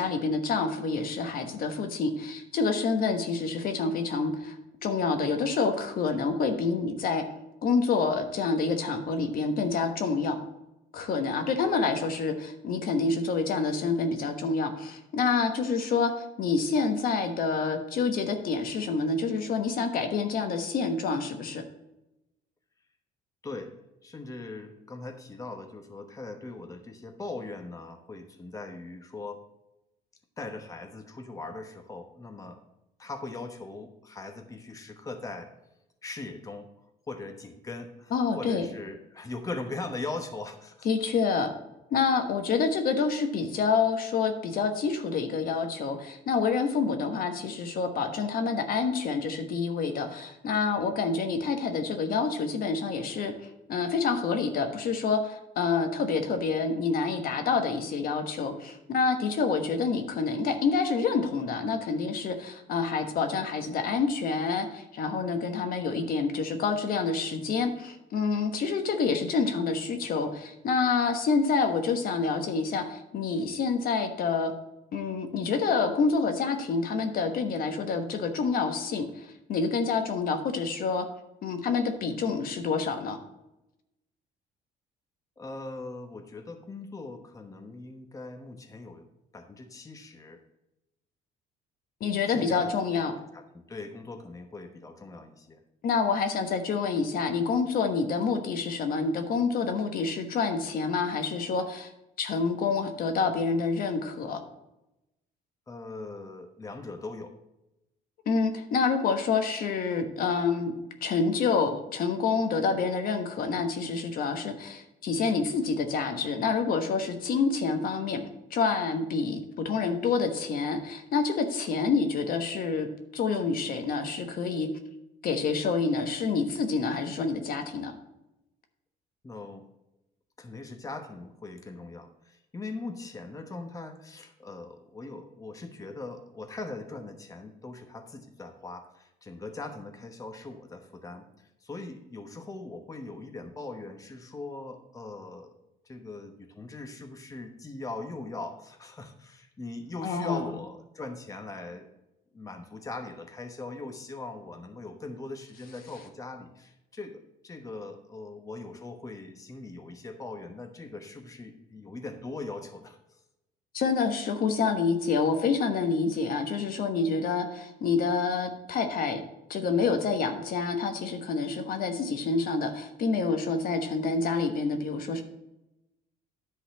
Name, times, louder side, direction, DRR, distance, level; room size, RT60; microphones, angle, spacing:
voice 1, 0.0-4.6 4.8-7.2 7.6-10.4 10.9-21.6 38.1-38.7 40.8-41.5 41.9-53.3 53.7-74.5 74.9-81.1 81.4-83.2 92.0-93.1 95.8-101.9 102.2-104.4 108.3-110.7 111.0-118.2 118.5-122.9 123.1-124.7 125.2-127.9 150.0-150.5 163.7-169.2 169.5-175.2, left 5 dB, 60° left, 6 dB, 1.3 m, -27 dB
voice 2, 23.4-23.7 24.0-29.4 30.4-32.6 33.0-35.5 36.0-36.7 37.1-41.1 85.4-89.0 89.3-90.4 92.2-95.6 105.7-107.3 129.2-129.7 130.4-145.5 145.8-151.9 152.3-163.2, left 3 dB, 20° left, 5 dB, 1.0 m, -40 dB
10.5 x 4.1 x 6.8 m, 0.91 s
cardioid pair, 110°, 17 cm